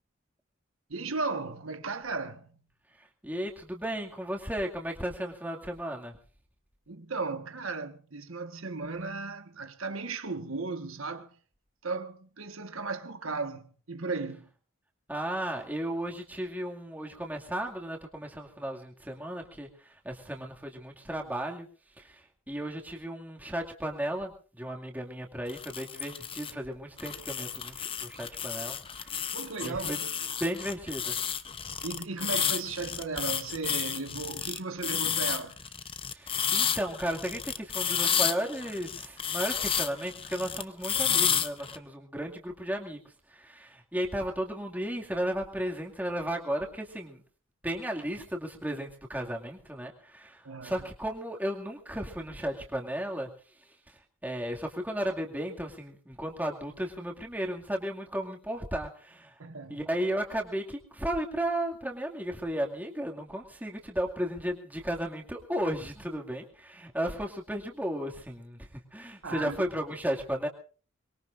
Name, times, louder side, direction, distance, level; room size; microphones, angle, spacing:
voice 1, 0.9-2.6 6.9-11.3 11.8-14.5 29.3-29.9 31.8-35.6 50.4-50.8 59.4-59.8 69.2-69.6, right 3 dB, 85° right, 1.4 m, -35 dB
voice 2, 3.0-6.1 15.1-21.7 22.0-29.4 29.6-30.0 30.4-31.1 36.1-43.0 43.3-47.2 47.6-53.3 53.9-59.3 59.7-70.5, right 1 dB, 10° right, 2.2 m, -34 dB
sound 1, 25.5-26.5 27.0-41.8, left 8 dB, 25° left, 0.8 m, -31 dB
24.0 x 21.5 x 2.6 m
head